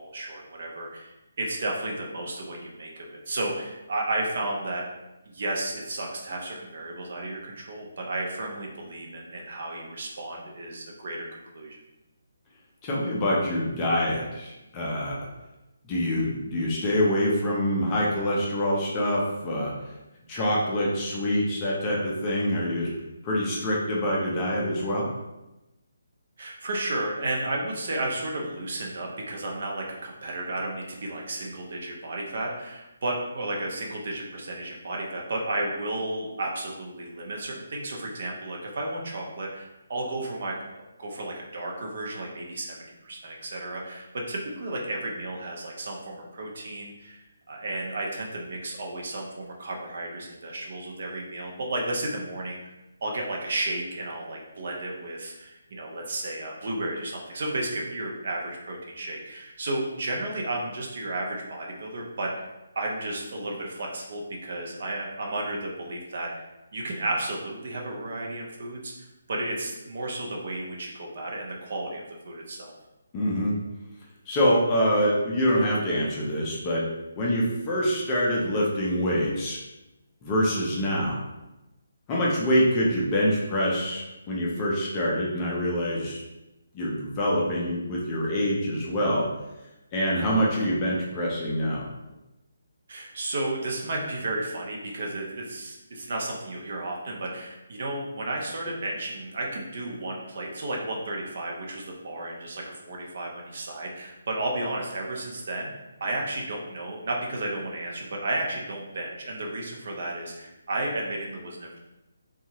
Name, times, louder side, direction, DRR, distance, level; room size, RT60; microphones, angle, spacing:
voice 1, 0.0-4.8 5.3-11.3 11.5-11.8 26.4-40.6 41.0-42.7 43.0-52.6 53.0-62.5 62.7-68.9 69.3-72.7 92.9-105.7 106.0-111.8, right 2 dB, 45° right, -1 dB, 0.6 m, -33 dB
voice 2, 12.8-15.2 15.9-19.7 20.3-22.9 23.2-25.1 73.1-73.5 74.3-76.8 77.2-79.6 80.2-81.2 82.1-86.2 86.7-89.2 89.9-91.9, equal, 15° left, -5 dB, 0.4 m, -25 dB
2.8 x 2.3 x 2.8 m, 0.99 s
hypercardioid pair, 170°, 0 cm